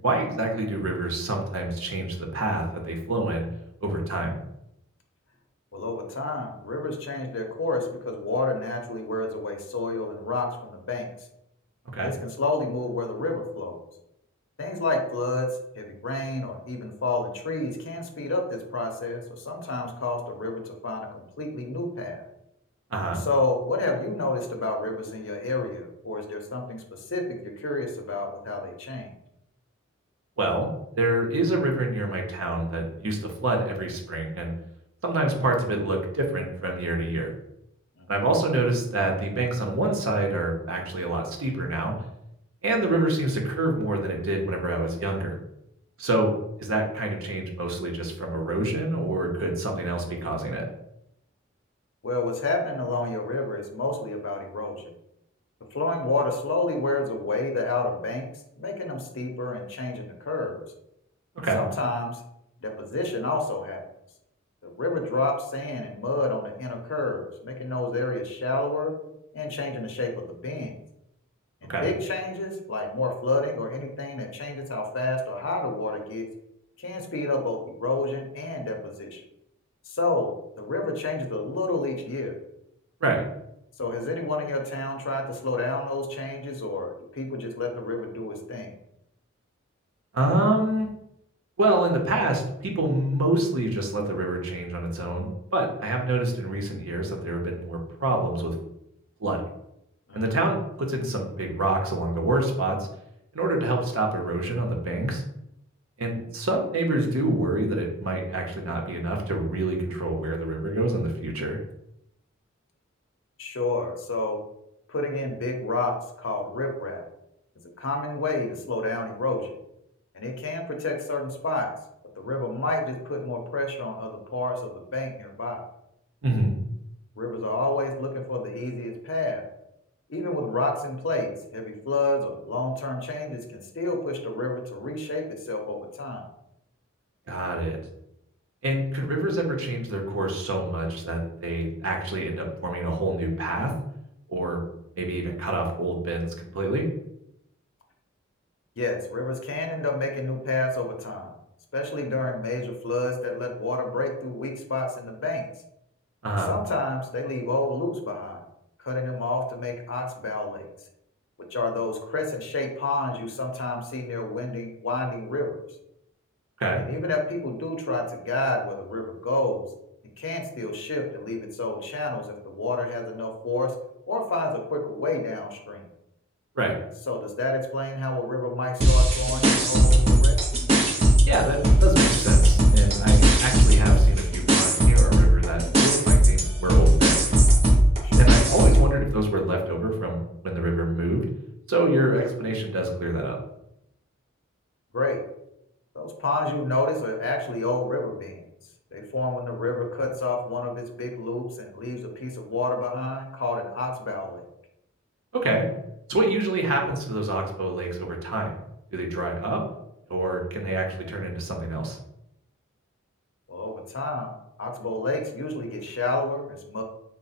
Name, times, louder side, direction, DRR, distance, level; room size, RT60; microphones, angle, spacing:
voice 1, 0.0-3.5 3.8-4.4 11.9-12.1 22.9-23.2 30.4-30.7 30.9-34.5 35.0-37.3 38.1-41.9 42.6-45.4 46.0-46.3 46.6-50.7 61.4-61.6 71.7-71.9 83.0-83.3 90.1-90.9 91.6-98.6 99.2-99.4 100.1-102.8 103.3-105.2 106.0-111.6 126.2-126.5 137.3-137.8 138.6-143.7 144.3-144.6 144.9-146.9 156.2-156.5 166.6-166.8 176.6-176.8 181.2-187.3 188.2-191.2 191.7-193.4 205.3-205.7 206.1-208.5 208.9-209.6 210.1-212.0, right 2 dB, 85° right, 2 dB, 0.8 m, -26 dB
voice 2, 5.7-11.1 11.9-13.8 14.6-15.5 15.7-22.2 23.2-26.8 27.1-29.1 38.0-38.1 52.0-54.9 55.7-58.3 58.6-60.6 61.5-62.2 62.6-63.8 64.6-68.9 69.3-70.7 71.6-76.3 76.8-79.2 79.9-82.3 83.8-88.7 100.1-100.4 106.1-106.3 113.4-114.4 114.9-117.0 117.8-119.5 120.1-121.7 122.2-125.6 127.2-129.5 130.1-136.3 148.8-151.4 151.7-155.4 156.5-158.4 158.8-160.7 161.5-165.6 166.8-169.7 170.2-173.7 174.1-175.8 177.1-180.5 188.0-188.3 194.9-195.2 195.9-198.4 198.9-204.4 213.5-214.3 214.6-216.8, left 2 dB, 70° left, 3 dB, 0.7 m, -29 dB
sound 1, 178.8-181.4 181.6-188.9, right 1 dB, 30° right, 0.7 m, -17 dB
3.9 x 2.1 x 4.2 m, 0.78 s
head